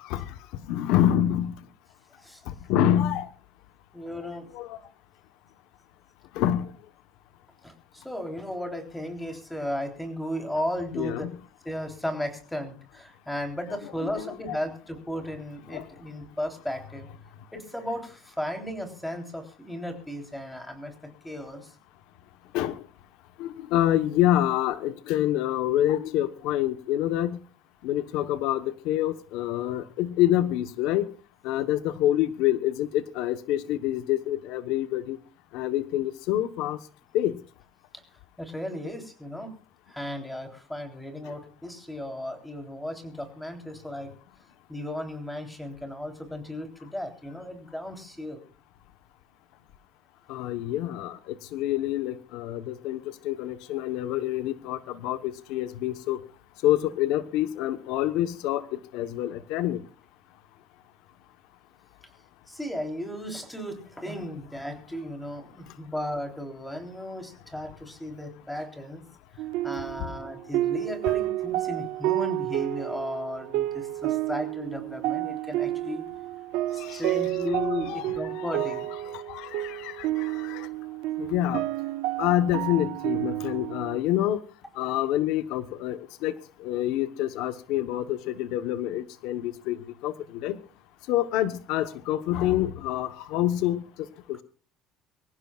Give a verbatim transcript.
You're, So, you know what I think is, uh, I think we all do Yeah. the to some extent, and but the philosophy helps to put in it in perspective. It's about finding a sense of inner peace and amidst the chaos. Uh, yeah, it can uh, relate to your point. You know that when you talk about the chaos, uh, it, inner peace, right? Uh, that's the holy grail, isn't it? Uh, especially these days with everybody, everything is so fast paced. It really is, you know. And I find reading about history or even watching documentaries like the one you mentioned can also contribute to that. You know, it grounds you. Uh, yeah, it's really like uh, that's the interesting connection. I never really thought about history as being so source of inner peace. I'm always saw it as well academic. See, I used to think that, you know, but when you start to see the patterns, uh, the reoccurring themes in human behavior or the societal development, it can actually strangely comforting. Yeah, uh, definitely, my friend. Uh, you know, uh, when we comfort, uh, it's like uh, you just asked me about the social development. It can be strictly comforting, right? So I just ask you, comforting. Uh, how so? Just a question.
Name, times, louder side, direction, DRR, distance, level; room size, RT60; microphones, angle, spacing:
voice 1, 0.0-1.6 2.5-3.3 4.5-4.8 6.3-6.7 10.9-11.3 14.0-14.6 15.7-15.8 22.5-22.8 23.4-27.4 27.8-31.1 31.4-35.2 35.5-36.8 37.1-37.4 41.2-41.3 50.3-56.2 56.6-59.8 76.7-77.1 77.9-80.7 81.2-81.6 82.2-84.4 84.8-86.3 86.6-90.6 91.1-93.9 94.3-94.4, left 12 dB, 80° left, 12 dB, 1.1 m, -27 dB
voice 2, 3.9-4.5 7.6-11.3 11.6-17.1 17.5-21.7 38.4-39.5 39.9-44.1 44.7-48.4 62.5-69.0 69.3-76.0 76.7-78.9, left 1 dB, 5° left, 4 dB, 3.5 m, -35 dB
sound 1, 69.4-84.0, right 16 dB, 80° right, 0.6 m, -30 dB
24.5 x 15.0 x 2.4 m, 0.37 s
cardioid pair, 135°, 0 cm